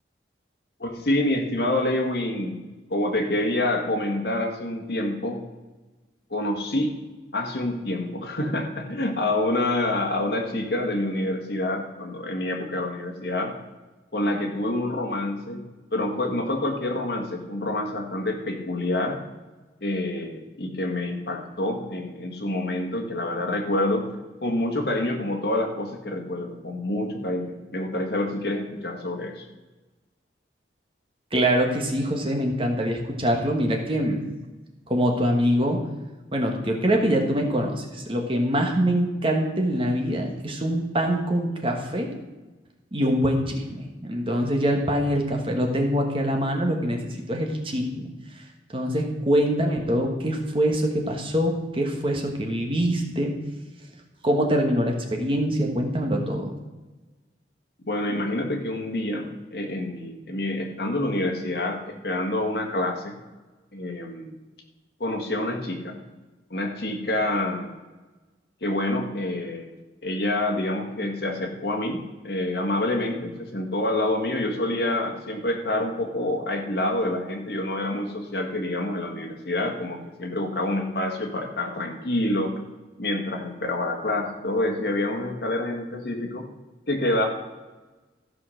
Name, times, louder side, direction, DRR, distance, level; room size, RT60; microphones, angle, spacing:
voice 1, 0.8-2.6 2.9-5.4 6.3-7.0 7.3-13.5 14.1-15.6 15.9-19.2 19.8-24.1 24.4-29.4 57.9-63.2 63.7-64.4 65.0-66.0 66.5-67.7 68.6-69.7 70.0-82.6 83.0-86.5 86.9-87.3, left 1 dB, 60° left, 3 dB, 1.6 m, -27 dB
voice 2, 31.3-34.2 34.9-35.8 36.3-42.1 42.9-53.4 54.2-56.5, equal, 30° right, 2 dB, 1.4 m, -24 dB
13.5 x 5.7 x 6.3 m, 1.2 s
head